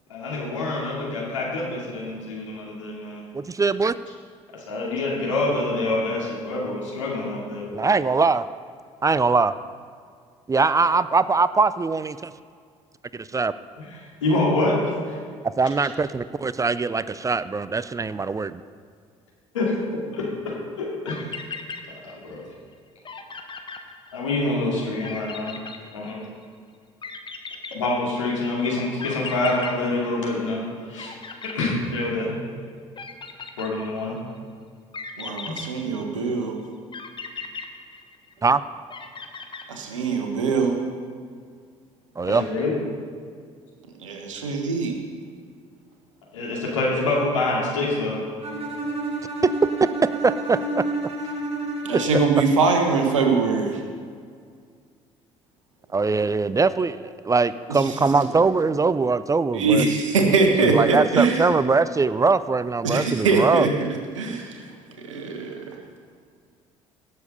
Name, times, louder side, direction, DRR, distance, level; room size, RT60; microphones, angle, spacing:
voice 1, 0.1-3.2 4.5-7.9 13.8-13.9 14.2-15.2 19.5-21.5 21.9-22.4 24.1-25.5 25.9-26.2 27.7-31.1 31.4-32.3 33.6-34.2 35.5-35.6 42.3-42.8 46.3-48.2, left 2 dB, 85° left, -4 dB, 2.6 m, -26 dB
voice 2, 3.3-4.0 7.7-8.5 9.0-9.6 10.5-12.3 13.1-13.5 15.4-18.6 38.4-38.6 42.2-42.4 49.4-49.5 49.8-50.9 51.9-52.2 55.9-59.8 60.6-63.7, right 4 dB, 20° right, 15 dB, 0.5 m, -22 dB
sound 1, 21.1-22.4 22.7-22.8 23.1-24.5 25.0-26.5 27.0-28.4 29.0-30.7 31.0-32.4 33.0-34.2 34.9-36.4 36.9-38.5 38.9-40.1, left 5 dB, 30° left, 1.4 m, -37 dB
voice 3, 35.2-36.6 39.7-40.8 44.0-45.0 51.8-53.8 59.5-61.4 62.8-63.7 64.1-64.6 65.1-65.7, right 4 dB, 85° right, 3 dB, 1.4 m, -22 dB
Bowed string instrument, 48.4-52.4, right 2 dB, 40° right, 2.5 m, -30 dB
17.0 x 7.1 x 5.5 m, 2.1 s
hypercardioid pair, 50°, 16 cm